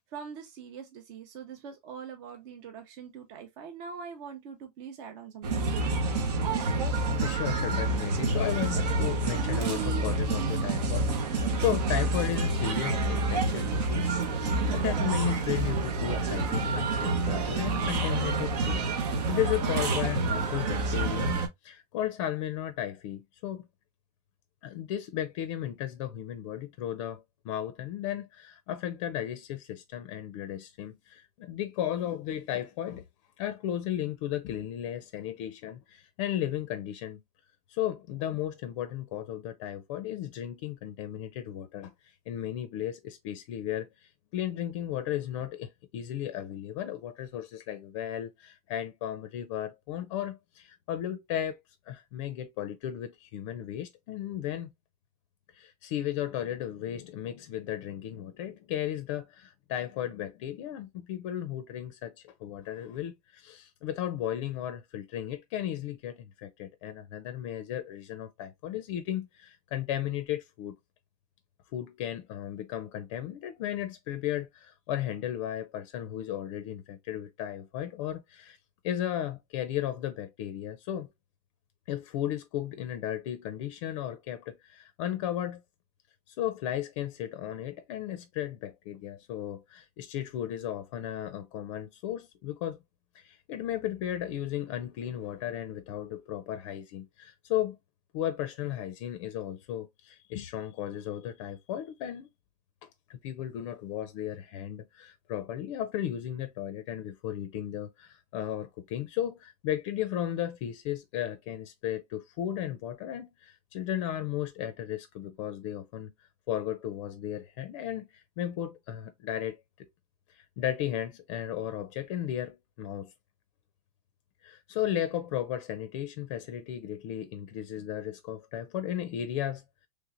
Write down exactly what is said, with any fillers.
from this serious disease. So this was all about the introduction to typhoid. Now I want you to please add on something. Sure, sure, definitely. So I want to mention about the causes of the typhoid. So typhoid is a serious infection that may bring you to a hyperinfection. It is caused by a harmful bacterium called Salmonella typhi. So this bacterium enters the human body through the mouth and then affect the digestive system and bloodstream. The cause of the typhoid are closely linked to the cleanliness, sanitation, and living condition. So the most important cause of the typhoid is drinking contaminated water in many places, especially where clean drinking water is not e- easily available. Water sources like well, hand pump, river, pond, or public taps uh, may get polluted with human waste, and when sewage or toilet waste mixed with the drinking water, it carries the typhoid bacteria. People who drink such water will, without boiling or filtering it, can easily get infected. And another major reason of typhoid is eating contaminated food. Food can um, become contaminated when it's prepared or handled by a person who is already infected with typhoid or is a carrier of the bacteria. So if food is cooked in a dirty condition or kept uncovered, so flies can sit on it and spread bacteria. So street food is often a, a common source because it may be prepared using unclean water and without the proper hygiene. So poor personal hygiene is also a strong causes of the typhoid. When people do not wash their hand properly after using the toilet and before eating the uh, or cooking, so bacteria from the feces uh, can spread to food and water, and children are most at risk because they often forget to wash their hand and may put uh, direct dirty hands and or object in their mouth. So lack of proper sanitation facility greatly increases the risk of typhoid in areas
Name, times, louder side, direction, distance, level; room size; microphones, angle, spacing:
voice 1, 0.1-5.9, right 6 dB, 45° right, 0.6 m, -43 dB
sound 1, 5.4-21.5, right 3 dB, 85° right, 0.9 m, -28 dB
voice 2, 6.6-23.6 24.6-33.0 33.4-37.2 37.7-41.9 42.3-51.6 51.9-54.7 55.5-70.7 71.7-78.6 78.8-81.1 81.9-85.6 86.3-92.8 93.1-97.8 98.1-102.3 102.8-116.1 116.5-119.9 120.3-123.1 124.4-129.6, left 11 dB, 50° left, 0.4 m, -35 dB
3.2 x 3.1 x 2.5 m
supercardioid pair, 150°, 20 cm